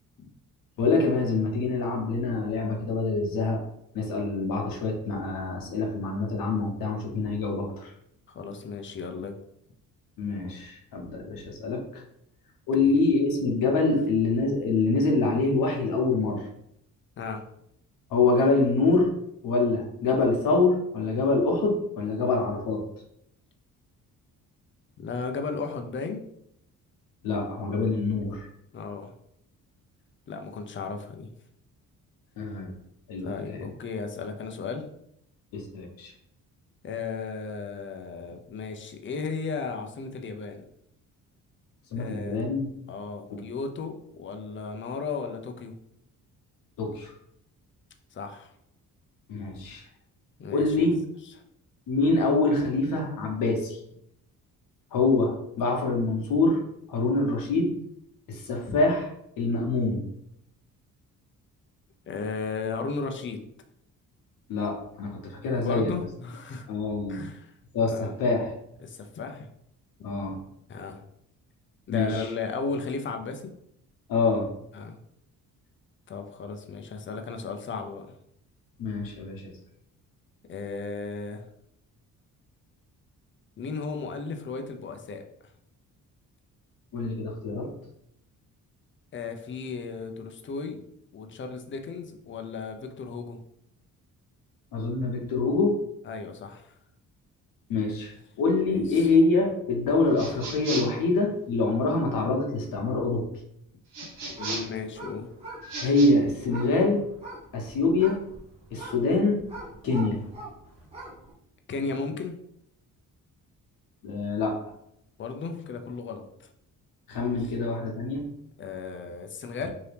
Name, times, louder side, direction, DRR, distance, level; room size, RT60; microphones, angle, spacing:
voice 1, 0.8-3.6 3.9-7.9 10.2-12.0 12.7-16.4 18.1-19.1 19.4-22.8 27.2-28.5 32.4-32.7 33.1-33.7 35.5-36.1 41.9-42.7 43.3-43.4 46.8-47.1 49.3-49.9 50.5-51.0 51.9-53.8 54.9-56.6 56.9-57.8 58.3-59.1 59.4-60.1 64.5-65.9 66.7-67.2 67.7-68.5 70.0-70.4 71.9-72.3 74.1-74.5 78.8-79.6 86.9-87.7 94.7-95.8 97.7-103.3 105.8-107.0 107.5-108.2 108.7-109.5 109.8-110.2 114.0-114.6 117.1-118.2, left 3 dB, 80° left, 1 dB, 0.9 m, -25 dB
voice 2, 8.3-9.4 12.8-12.9 17.2-17.4 25.0-26.2 28.7-29.1 30.3-31.3 33.2-34.8 36.8-40.6 42.0-42.4 42.9-45.7 48.1-48.5 50.4-50.9 62.1-63.4 65.6-66.7 67.1-67.5 67.8-68.2 68.8-69.5 70.7-71.0 71.9-73.5 74.7-75.0 76.1-78.1 80.5-81.4 83.6-85.2 89.1-90.8 91.1-93.4 96.0-96.7 98.7-99.1 104.3-105.3 111.7-112.3 115.2-116.5 117.4-117.5 118.6-119.7, left 4 dB, 35° left, 5 dB, 0.5 m, -35 dB
sound 1, 100.1-101.0 103.9-104.8 105.6-106.1, right 2 dB, 70° right, 1.0 m, -35 dB
sound 2, 104.0-111.3, right 2 dB, 20° right, 1.4 m, -44 dB
2.8 x 2.7 x 3.3 m, 0.74 s
cardioid pair, 100°, 34 cm